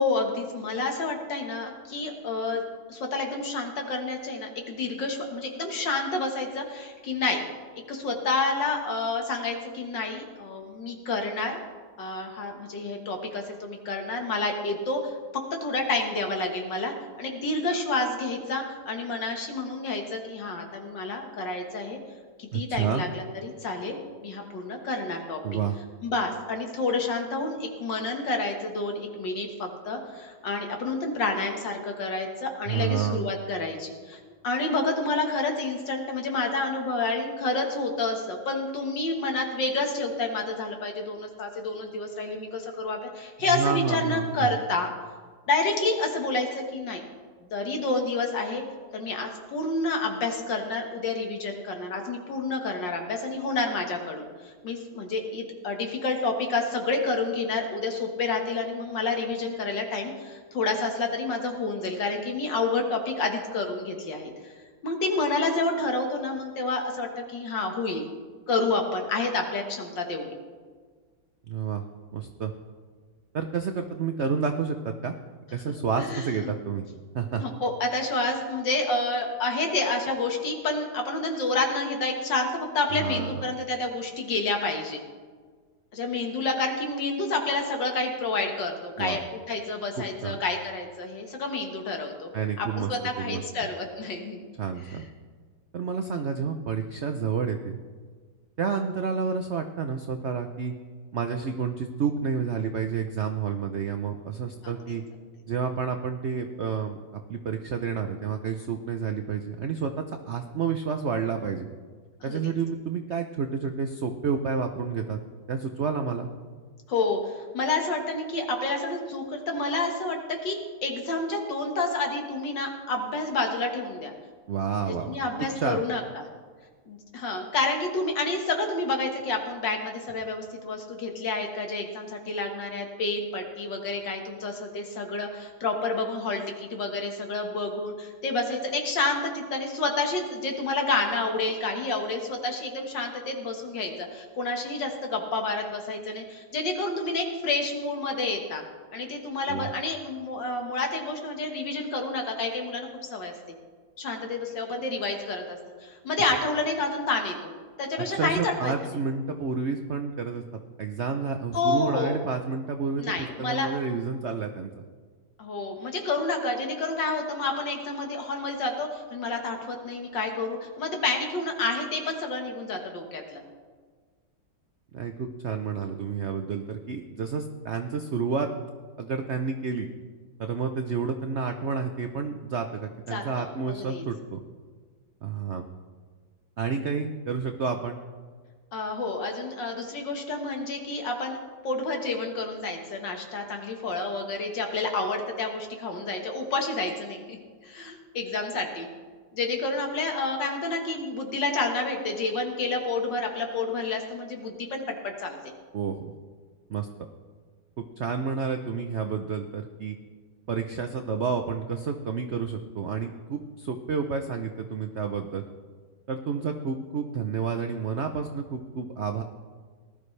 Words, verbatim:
हो, अगदीच. मला असं वाटतंय ना, की अ, स्वतःला एकदम शांत करण्याचं आहे ना, एक दीर्घ श्वा म्हणजे एकदम शांत बसायचं, की नाही. एक स्वतःला अ, सांगायचं, की नाही अ, मी करणार. अ, हा म्हणजे हे टॉपिक असेल तो मी करणार. मला येतो. फक्त थोडा टाईम द्यावा लागेल मला आणि एक दीर्घ श्वास घ्यायचा आणि मनाशी म्हणून घ्यायचं, की हां, आता मला करायचं आहे. कितीही टाईम अच्छा. लागला तरी चालेल. मी हा पूर्ण करणार टॉपिक. वाह! बास आणि थोडं शांत होऊन एक मनन करायचं दोन एक मिनिट फक्त आणि आपण म्हणतो ना प्राणायामसारखं करायचं आणि लगेच हां. सुरुवात करायची. आणि बघा तुम्हाला खरंच इन्स्टंट म्हणजे माझा अनुभव आहे आणि खरंच होतं असं. पण तुम्ही मनात वेगळंच ठेवताय, माझं झालं पाहिजे दोनच तास आहे, दोनच दिवस राहिले, मी कसं करू अभ्यास? हे असं हां, हां, विचार न हां, हां. करता डायरेक्टली असं बोलायचं, की नाही, जरी दोन दिवस आहे, तर मी आज पूर्ण अभ्यास करणार, उद्या रिव्हिजन करणार. आज मी पूर्ण करणार अभ्यास आणि होणार माझ्याकडून. मी स म्हणजे इथ डिफिकल्ट टॉपिक आज सगळे करून घेणार, उद्या सोपे राहतील आणि मग मला रिव्हिजन करायला टाईम थोडासा असला तरी माझं होऊन जाईल. कारण की मी अवघड टॉपिक आधीच करून घेतले आहेत. मग ते मनाला जेव्हा ठरवतो ना, मग तेव्हा असं वाटतं, की हां, होईल, करू आपण, आहेत आपल्यात क्षमता तेवढी. वाह! मस्त. तर कसं करता तुम्ही करून दाखवू शकतात का? कसं श्वास कसे घेतात तुम्ही? हो, आता श्वास म्हणजे अ, आहे ते अशा गोष्टी, पण आपण म्हणतो जोरात न घेता एक शांत फक्त आपल्या हां. मेंदूपर्यंत त्या, त्या गोष्टी गेल्या पाहिजे. माझ्या मेंदूला कारण की मेंदूच आपल्याला सगळं काही प्रोव्हाईड करतो. काय वाह! उठायचं, खूप बसायचं, छान. काय करायचं हे सगळं मेंदू ठरवतो. नाही, नाही. खूप आपण मस्त, स्वतः खूप काहीच मस्त. ठरवत नाही. छान, छान. तर मला सांगा जेव्हा परीक्षा जवळ येते, त्या अंतराळावर असं वाटतं ना स्वतःला, की माझ्याशी कोणची चूक नाही झाली पाहिजे एक्झाम हॉलमध्ये या मग असं असतं, की अगदीच, अगदीच. जेव्हा पण आपण ती अ, आपली परीक्षा देणार आहे, तेव्हा काही चूक नाही झाली पाहिजे आणि स्वतःचा आत्मविश्वास वाढला पाहिजे. त्याच्यासाठी अगदीच. तुम्ही तुम्ही काय छोटे-छोटे सोपे उपाय वापरून घेतात? त्या सुचवाल आम्हाला? हो. मला असं वाटतं ना, की आपल्याला असं वाटतं चूक तर मला असं वाटतं, की एक्झामच्या दोन तास आधी तुम्ही ना अभ्यास बाजूला ठेवून द्या. वाह! म्हणजे वाह! तुम्ही वाह! खूप अभ्यास करू छान. नका. हां, कारण की तुम्ही आणि सगळं तुम्ही बघायचं, की आपण बॅगमध्ये सगळ्या व्यवस्थित वस्तू घेतल्या आहेत का, ज्या एक्झामसाठी लागणार आहेत. पेन, पट्टी वगैरे काय तुमचं असेल ते सगळं प्रॉपर बघून, हॉल तिकीट वगैरे सगळं बघून ते बसायचं आणि एक शांत चित्ताने स्वतःशीच जे तुम्हाला गाणं आवडेल, काही आवडेल, स्वतःशी एकदम शांततेत बसून घ्यायचं. कोणाशीही जास्त गप्पा मारत बसायचं नाही. जेणेकरून तुम्ही ना एक फ्रेश मूडमध्ये येता आणि ते तुम्हाला ब वाह! आणि मु अ, मुळात एक गोष्ट म्हणजे रिव्हिजन करू नका. काही-काही मुलांना खूप सवय असते. शांततेत बसल्यावर पण ते रिवाईज करत असतात. मग ते आठवलं नाही का अजून ताण येतो. त्याच्यापेक्षा अक्षरशः काहीच आठवायचं पाच नाही. मिनिटापूर्वीच पण करत असतात. एक्झाम झा हो, सुरू होणार आहे आणि हो. पाच मिनिटापूर्वी ते नाही मला पुस्तकामध्ये रिव्हिजन चाललंय त्यांचं. हो, म्हणजे करू नका. जेणेकरून काय होतं मग आपण एक्झाममध्ये हॉलमध्ये जातो आणि मला आता आठवत नाही मी काय करू? मग ते पॅनिक होऊन आहे ते पण सगळं निघून जातं डोक्यातलं. नाही, खूप छान म्हणाले तुम्ही याबद्दल तर, की जसं त्यांचं सुरुवात अगर त्यांनी केली, तर मग ते जेवढं त्यांना आठवण आहे ते पण जातं का की त्यांचा जातं. आत्मविश्वास अगदीच. तुटतो. हां. आणि काही करू शकतो आपण? अ, हो. अजून अ, दुसरी गोष्ट म्हणजे, की आपण पोटभर जेवण करून जायचं. नाश्ता, चांगली फळं वगैरे जे आपल्याला आवडतं त्या गोष्टी खाऊन जायच्या. उपाशी जायचं नाही एक्झामसाठी. जेणेकरून आपल्या अ, काय म्हणतो ना, की बुद्धीला चालना भेटते. जेवण केलं पोटभर, आपलं पोट भरलं असतं म्हणजे बुद्धी पण पटपट चालते. हो, हो. मस्त. खूप छान म्हणालात तुम्ही ह्याबद्दल तर, की परीक्षाचा दबाव आपण कसं कमी करू शकतो आणि खूप सोपे उपाय सांगितले तुम्ही त्याबद्दल. तर तुमचा खूप खूप धन्यवाद आणि मनापासून खूप खूप आभार.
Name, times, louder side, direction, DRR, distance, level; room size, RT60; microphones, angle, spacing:
voice 1, 0.0-2.6 2.9-7.5 7.9-11.6 12.0-15.2 15.6-22.0 22.4-24.0 24.2-25.6 26.0-44.9 45.5-47.0 47.4-48.6 48.9-64.5 64.8-68.0 68.5-70.3 76.0-76.5 77.4-85.0 85.9-92.3 92.6-94.4 94.9-95.0 104.6-105.0 112.2-112.5 116.9-124.1 124.8-126.2 126.9-148.6 148.9-153.3 154.0-157.5 157.8-158.7 161.5-162.2 163.0-163.7 165.4-173.4 183.1-184.0 188.7-191.4 191.6-198.9 199.3-205.4, left 3 dB, 70° left, 3 dB, 2.2 m, -29 dB
voice 2, 22.5-23.1 25.4-25.8 32.7-33.3 43.5-44.5 71.5-71.8 72.1-72.5 73.3-75.1 75.5-76.9 77.1-77.4 82.9-83.4 89.0-89.2 90.0-90.4 92.3-93.4 94.6-95.0 95.7-97.8 98.6-100.7 101.1-105.0 105.5-111.7 112.2-115.2 115.5-116.3 124.5-125.8 149.5-149.7 158.1-160.4 160.8-164.7 174.9-178.5 179.0-179.9 180.4-184.4 185.2-185.7 186.6-188.0 205.7-206.1 206.7-206.9 207.8-210.0 210.5-215.4 216.1-219.2, right 6 dB, 85° right, 6 dB, 0.6 m, -30 dB
19.0 x 12.5 x 3.3 m, 1.5 s
omnidirectional pair, 2.1 m